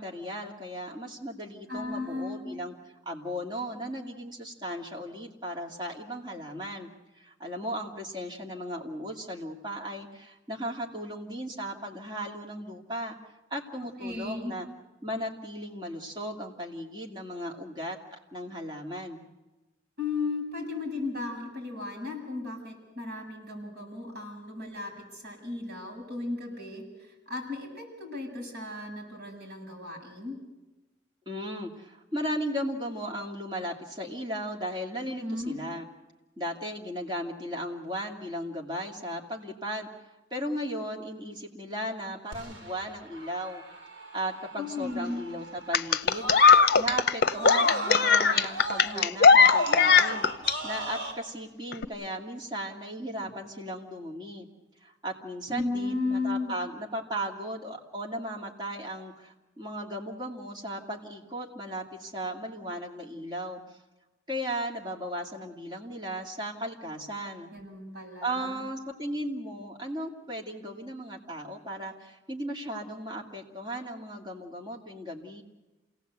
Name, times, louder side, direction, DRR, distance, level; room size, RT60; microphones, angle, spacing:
voice 1, 0.0-2.7 3.1-6.9 7.2-13.2 13.5-14.7 15.0-19.2 31.3-35.9 36.4-39.9 40.3-43.6 44.1-46.3 46.8-54.5 54.8-63.6 64.3-67.5 68.2-75.4, right 1 dB, 25° right, 0 dB, 2.4 m, -36 dB
voice 2, 1.7-2.5 13.8-14.6 20.0-30.4 35.1-35.6 44.6-45.2 55.5-56.5 67.5-68.7, left 3 dB, 55° right, -2 dB, 7.7 m, -35 dB
Screaming, 42.3-46.9 47.3-51.1, right 1 dB, 75° right, 4.5 m, -37 dB
sound 1, 45.7-50.5 51.7-51.8, left 5 dB, 55° left, 0.8 m, -19 dB
28.0 x 18.0 x 8.1 m, 1.1 s
head